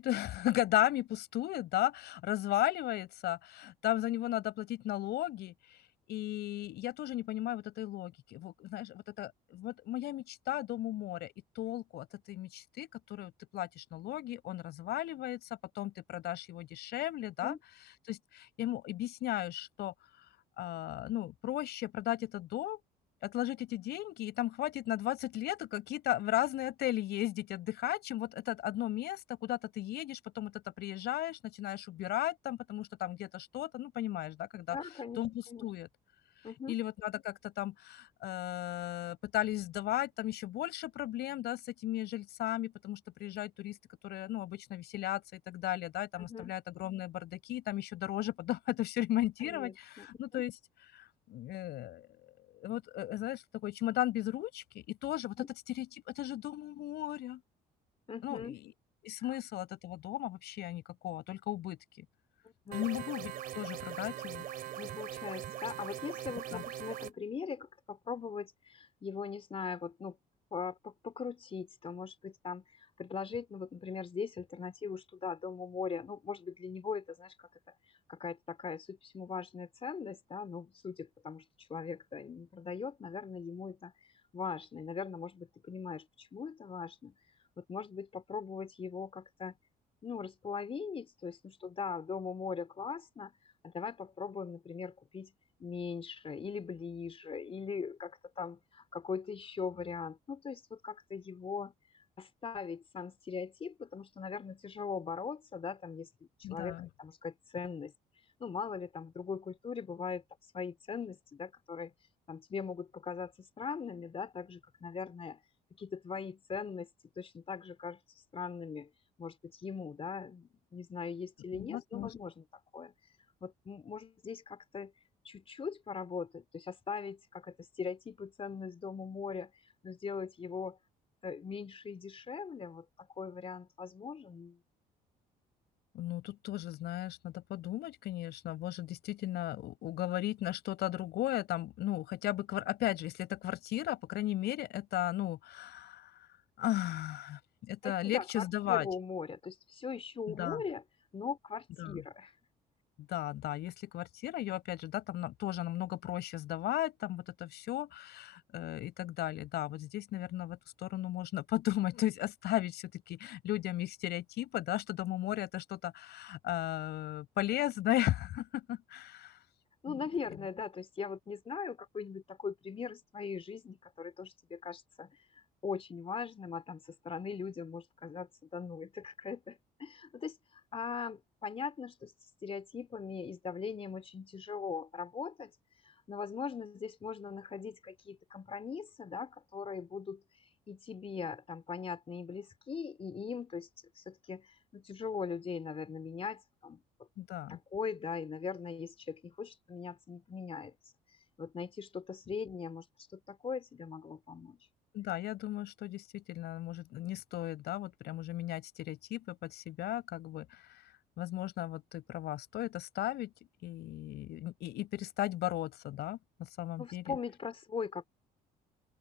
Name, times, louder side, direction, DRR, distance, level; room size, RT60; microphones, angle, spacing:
voice 1, 0.0-5.8 6.1-15.5 15.7-17.6 18.1-19.9 20.6-22.8 23.2-34.8 35.2-35.9 36.7-43.8 44.0-50.6 50.9-52.1 52.5-57.4 58.2-58.6 59.0-62.1 62.7-64.4 66.5-66.6 106.4-106.9 121.5-122.1 135.9-146.2 146.6-148.9 150.3-150.6 151.8-152.0 153.0-169.4 169.9-170.0 197.2-197.6 204.9-210.8 211.2-213.3 213.6-217.2, left 14 dB, 75° left, 7.5 m, -36 dB
voice 2, 34.7-35.2 35.5-35.7 36.4-36.8 46.2-46.5 49.5-50.1 50.3-50.4 55.4-55.5 58.1-58.6 59.3-59.4 62.4-62.9 64.8-70.2 70.5-77.5 77.9-83.9 84.3-87.1 87.6-89.6 90.0-93.3 93.6-95.3 95.6-106.1 106.4-107.9 108.4-110.2 110.5-111.9 112.3-115.4 115.7-116.9 117.2-118.9 119.2-122.4 122.7-122.9 123.4-124.9 125.2-129.5 129.8-130.8 131.2-134.6 147.8-150.8 151.1-152.4 169.8-182.1 182.4-185.5 185.8-190.2 190.7-193.7 193.9-196.8 197.5-200.7 201.4-202.9 203.1-204.7 216.8-218.1, left 6 dB, 35° left, 3.9 m, -40 dB
sound 1, 62.7-67.1, right 11 dB, 60° right, 3.2 m, -41 dB
open air
cardioid pair, 110°, 17 cm